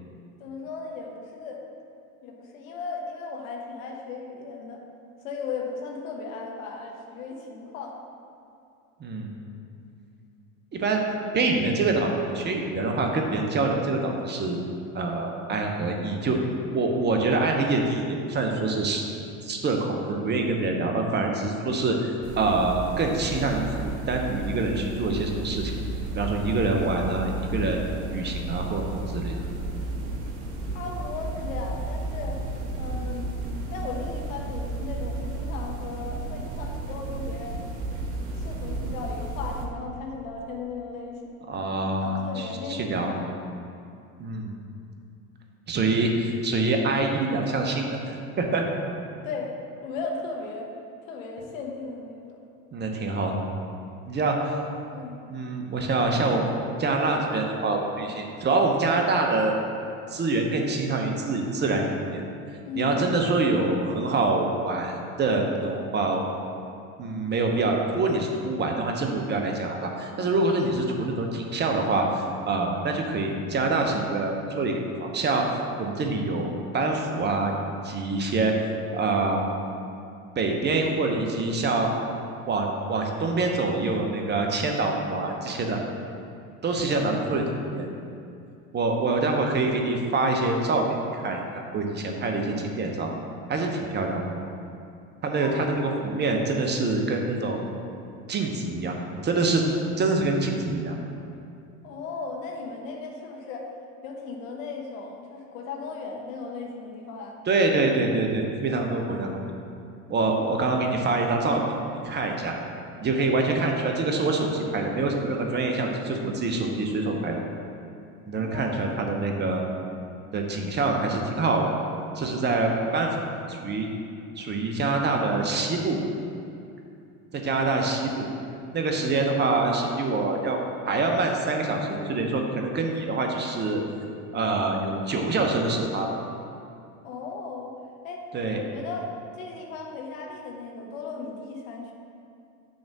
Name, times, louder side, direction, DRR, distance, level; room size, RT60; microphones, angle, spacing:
voice 1, 0.4-1.6 2.2-4.8 5.2-8.0 11.9-12.0 30.6-32.4 32.8-37.7 38.3-41.3 42.0-43.3 49.2-49.5 49.8-50.7 51.1-52.4 54.9-55.2 62.6-63.0 86.9-87.4 95.4-95.7 101.8-103.7 104.0-107.4 110.3-110.9 118.3-118.9 127.4-127.9 128.5-128.6 137.0-137.7 138.0-138.3 138.5-141.9, left 4 dB, 65° left, 0 dB, 1.1 m, -36 dB
voice 2, 9.0-9.3 10.7-11.0 11.3-14.6 14.9-16.4 16.7-19.0 19.4-25.7 26.2-27.8 28.1-29.4 41.5-43.1 44.2-44.5 45.7-48.6 52.7-53.4 54.1-54.6 55.3-56.5 56.8-59.5 60.1-61.9 62.1-62.2 62.7-66.2 67.0-75.4 75.8-77.5 77.8-78.5 78.9-79.4 80.4-81.9 82.5-85.8 86.6-87.4 87.7-87.8 88.7-90.8 91.1-93.1 93.5-94.2 95.2-97.6 98.3-99.0 99.2-99.6 100.0-101.0 107.5-109.3 110.1-111.6 112.0-112.5 113.0-117.4 118.3-119.6 120.3-121.7 122.1-123.9 124.4-126.0 127.3-128.3 128.7-130.6 130.9-133.8 134.3-136.2 138.3-138.6, right 3 dB, 25° right, 2 dB, 0.9 m, -25 dB
sound 1, 22.2-39.7, right 2 dB, 70° right, 1.0 m, -33 dB
6.3 x 3.5 x 6.1 m, 2.5 s
hypercardioid pair, 80°, 43 cm